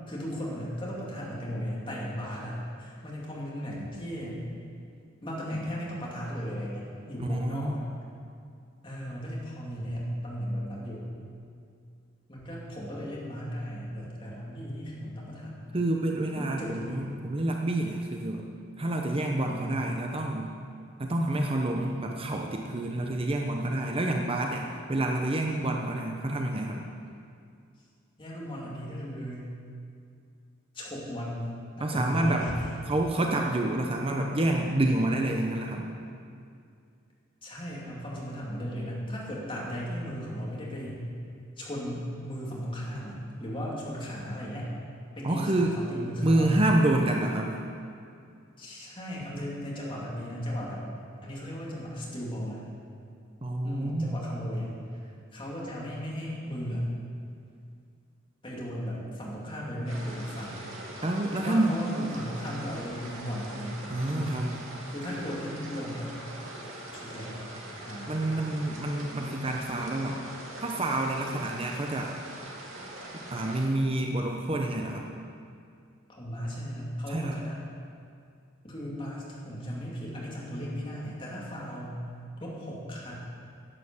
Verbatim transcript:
คือทุกคนก็ต้องประธานปฏิบัติแต่บาสมันยังพอมีตำแหน่งที่บางตำแหน่งแค่ไม่ต้องประธานเลยอีกวงนอกเออก็ยังพอมีเนี่ยตำแหน่งแบบนั้นอยู่มันก็ผมก็เลยเล่นบาสได้แต่นี่นี่คือต้องประธานคือเป็นเวลาผมผมเล่นรักบี้เนี่ยคือถ้าเราจะแย่งบอลเขาได้เราต้องเราต้องทำให้เขาล้มแบบเข่าติดพื้นเราถึงจะแย่งบอลเขาได้แล้วอย่างบาสเนี่ยเวลาเราจะแย่งบอลเขาเนี่ยเขาทำยังไงครับแย่งบอลอันนี้ก็คือฉกบอลเราสามารถแบบเขาเขาจับอยู่เราสามารถแบบแย่งดึงออกมาได้เลยนะครับใช่ครับความจริงมันทำได้เลยนะถ้าเกิดตราบใดที่มือของเราไม่ได้ไปชนมือฝั่งตรงข้ามหรือว่าชนขาอะไรเงี้ยอ๋อคือมือห้ามโดนกันนะครับใช่ครับในจังหวะแบบนี้นะจังหวะอันนี้เขาเรียกว่าจังหวะสติลบอลอ๋อจังหวะขโมยเขาก็จะไม่ไม่ให้มือไปโดนแบบฝั่งตรงข้ามเลยไม่โดนฝั่งแล้วแล้วถ้าเขาฝั่งตรงข้ามเราหวังอ๋อครับคือถ้าโดนที่โดนมันมันมันมันคือการฟาวล์แล้วหรอถ้าฟาวล์ในลักษณะเนี้ยเขาจะอ่ามันมีบทลงโทษยังไงนะครับของบาสใช่ไหมเขาคือบาสผมจำไม่ผิดอันนี้จำตัวเลขไม่ได้แต่ถ้าฟาวล์ลบหกครั้ง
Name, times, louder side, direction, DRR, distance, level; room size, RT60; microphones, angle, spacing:
voice 1, 0.1-4.4 5.2-7.8 8.8-11.1 12.3-15.6 16.4-17.1 19.5-19.8 25.4-25.8 28.2-29.5 30.7-32.7 37.4-41.1 41.6-44.7 45.2-46.6 48.6-50.8 51.2-52.7 53.6-54.7 55.3-56.9 58.4-61.0 61.3-63.8 64.1-64.5 64.9-66.3 66.9-67.4 67.8-68.2 76.1-77.6 78.6-82.0 82.4-83.2, equal, 25° left, -5 dB, 2.9 m, -36 dB
voice 2, 7.2-7.8 15.7-18.5 18.8-20.5 21.0-26.9 31.8-32.4 32.9-35.9 45.2-45.8 46.2-47.7 53.4-54.1 61.0-61.7 63.9-64.6 68.1-70.2 70.6-72.1 73.3-75.1 77.1-77.4, right 1 dB, 30° right, 1 dB, 0.8 m, -28 dB
sound 1, 59.9-73.7, right 1 dB, 70° right, 2.3 m, -42 dB
11.0 x 8.9 x 7.1 m, 2.4 s
head